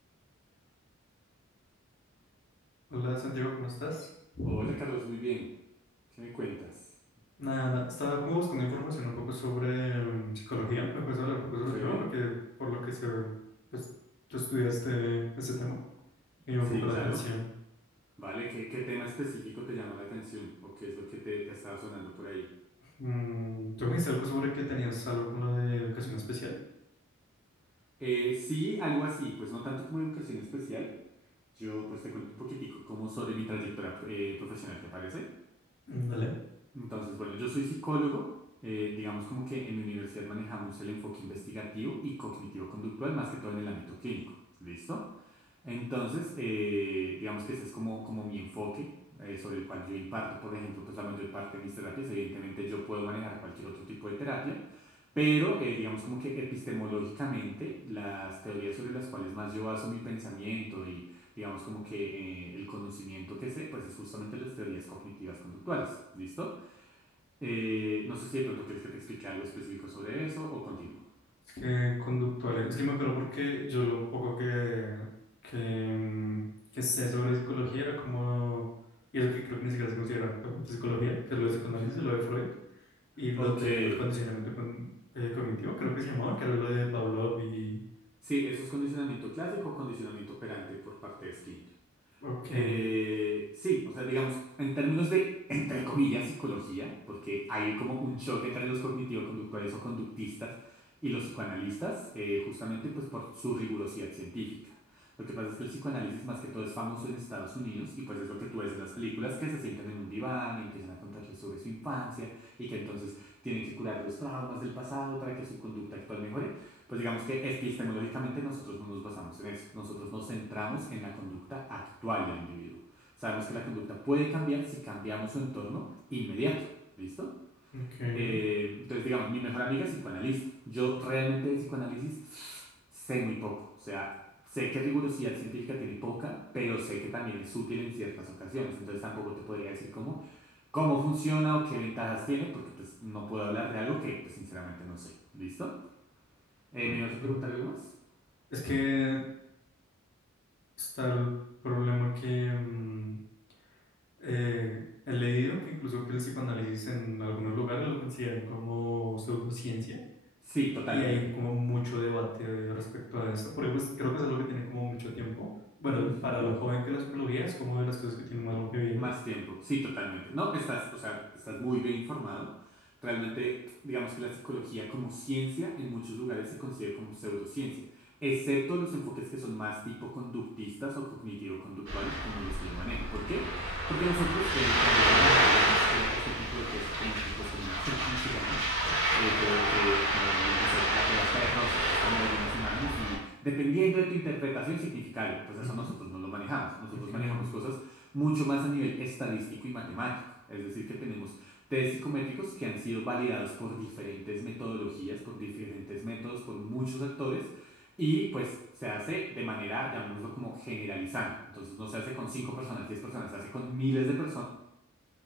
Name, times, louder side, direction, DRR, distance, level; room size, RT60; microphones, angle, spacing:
voice 1, 2.9-4.1 4.4-4.7 7.4-12.3 12.6-13.3 13.7-13.8 14.3-15.8 16.5-17.5 23.0-26.6 35.9-36.3 71.5-75.0 75.4-76.5 76.7-78.7 79.1-82.5 83.2-87.8 92.2-92.8 127.7-128.3 147.2-147.4 148.5-149.2 150.8-151.3 151.6-153.2 154.2-160.0 160.9-162.9 163.1-165.5 165.8-169.0 195.6-195.9 196.9-197.5, left 1 dB, 50° left, -3 dB, 0.8 m, -33 dB
voice 2, 4.4-5.5 6.2-6.7 11.7-12.0 16.7-17.2 18.2-22.5 28.0-30.9 31.5-35.3 36.7-38.3 38.6-44.2 44.6-45.0 45.6-48.9 49.2-66.8 67.4-71.0 81.7-82.1 83.4-84.0 88.2-91.6 92.5-126.7 127.0-127.3 128.1-130.4 130.7-132.7 132.9-134.1 134.5-145.7 146.7-147.8 160.5-161.1 166.0-166.5 169.0-173.6 173.8-200.2 200.5-214.4, right 1 dB, 5° right, -6 dB, 0.4 m, -35 dB
Ocean, 181.9-193.2, right 1 dB, 80° right, 1.0 m, -28 dB
4.1 x 2.5 x 2.2 m, 0.80 s
head